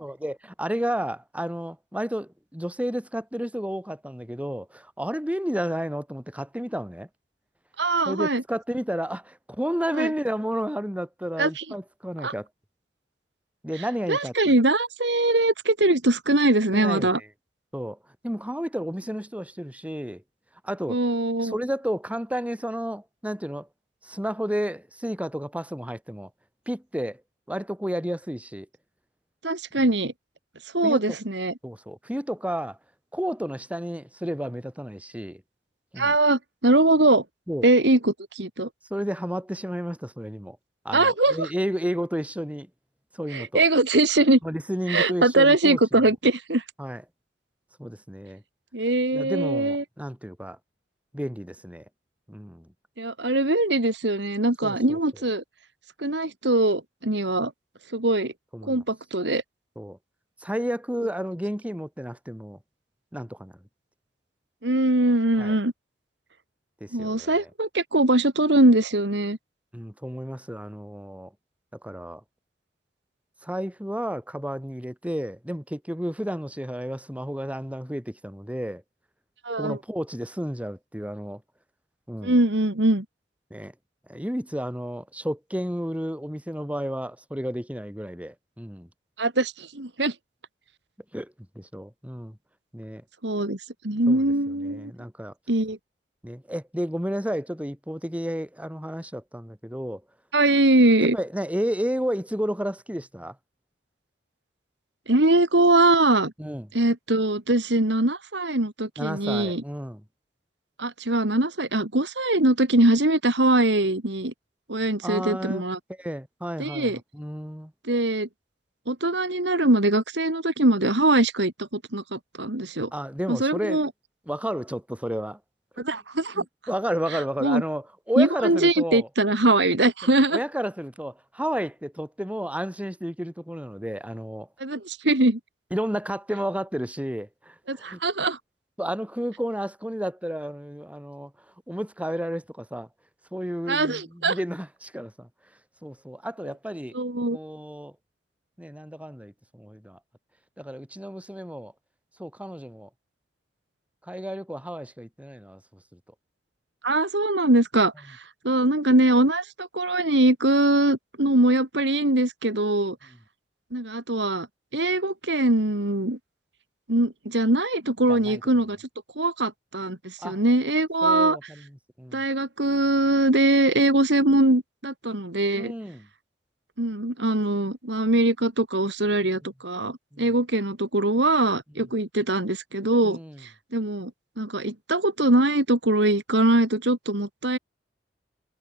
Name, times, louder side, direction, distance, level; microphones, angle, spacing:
voice 1, 0.0-7.1 8.0-12.5 13.6-14.6 16.7-17.3 17.7-18.0 18.2-20.2 20.6-21.0 21.4-23.7 24.0-26.3 26.7-27.2 27.5-28.7 29.8-29.9 30.8-31.2 31.6-32.8 33.1-35.4 35.9-36.1 37.5-37.7 38.9-40.6 40.8-42.7 43.2-43.7 44.4-45.8 46.8-47.0 47.8-48.4 49.1-50.6 51.1-51.8 52.3-52.7 54.6-55.0 58.5-58.8 59.8-60.0 60.4-62.6 63.1-63.5 65.4-65.6 66.8-67.5 69.7-71.3 71.8-72.2 73.4-78.8 79.6-81.4 82.1-82.4 83.5-83.7 84.1-88.9 91.1-92.4 92.7-93.0 94.1-94.3 94.6-95.3 96.2-100.0 101.0-103.4 106.4-106.7 109.0-110.0 115.0-115.6 116.0-117.7 122.9-123.8 124.3-125.4 126.3-129.1 130.3-134.5 135.7-138.0 138.8-141.3 141.7-142.9 143.3-145.3 145.8-146.9 147.3-147.9 148.6-150.0 150.6-151.7 152.2-152.9 154.1-155.6 168.1-168.4 170.2-170.4 171.0-171.7 172.0-172.2 175.5-176.1 180.1-180.3 183.0-183.4, equal, 10° right, 6.2 m, -31 dB
voice 2, 7.8-8.4 10.0-10.1 11.4-11.6 12.2-12.3 14.1-17.2 20.9-21.5 29.4-30.1 30.7-31.5 36.0-37.2 37.6-38.7 40.9-41.5 43.3-44.4 44.9-46.6 48.7-49.8 53.0-55.4 56.0-57.5 57.9-58.3 58.7-59.4 64.6-65.7 66.9-69.4 79.4-79.8 82.2-83.0 89.2-90.1 93.2-93.6 93.8-94.9 95.5-95.8 100.3-101.2 105.1-106.3 106.7-109.6 110.8-114.3 114.7-115.8 116.6-117.0 117.8-118.3 118.9-122.9 123.3-123.9 125.8-126.4 127.4-127.6 128.2-130.4 134.6-135.4 137.7-138.4 143.7-144.4 146.9-147.4 156.8-158.2 158.4-163.0 163.7-164.5 164.7-166.2 166.9-168.8 169.2-171.4 172.1-175.7 176.8-183.2 183.7-184.1 184.4-187.6, right 2 dB, 75° right, 3.1 m, -22 dB
head